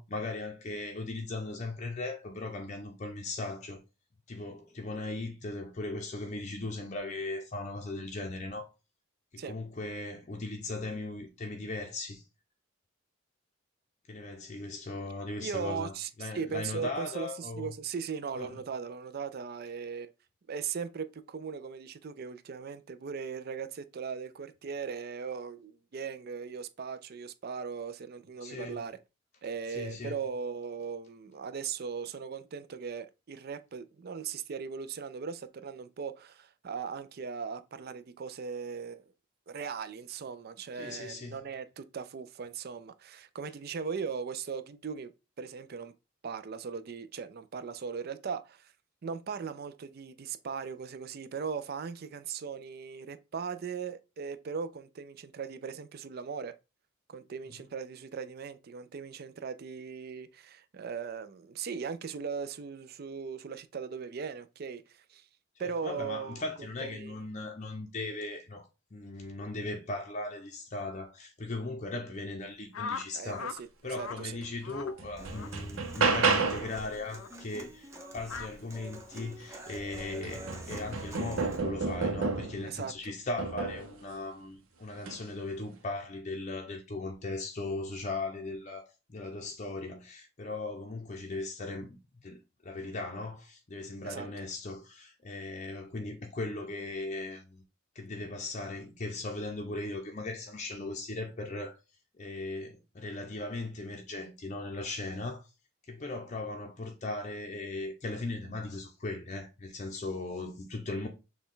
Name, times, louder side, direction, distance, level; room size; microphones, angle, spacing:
voice 1, 0.0-3.8 4.3-8.7 9.3-12.2 14.1-15.9 16.2-17.7 18.3-18.6 28.4-28.8 29.7-30.2 40.7-41.4 65.6-73.4 73.8-97.6 97.9-101.8 102.2-105.4 105.9-111.1, left 2 dB, 35° left, 0.6 m, -38 dB
voice 2, 15.4-20.1 20.5-29.0 29.4-39.1 39.5-45.1 45.4-45.9 46.2-48.7 49.0-56.5 57.1-65.3 65.6-66.4 66.8-67.1 73.1-73.7 74.0-74.4 82.7-83.1 94.0-94.3, right 6 dB, 45° right, 0.4 m, -38 dB
sound 1, 72.7-73.6 73.9-74.2 74.6-74.9 75.3-75.6 76.2-76.4 77.1-77.4 78.2-78.5, left 5 dB, 80° left, 0.5 m, -39 dB
sound 2, 74.4-74.5 75.0-76.8 79.2-79.3 79.7-82.7 83.4-83.9 85.0-85.2, right 4 dB, 80° right, 0.8 m, -30 dB
Human voice / Acoustic guitar, 75.2-81.6, right 1 dB, 15° right, 0.7 m, -47 dB
6.3 x 2.3 x 3.6 m
head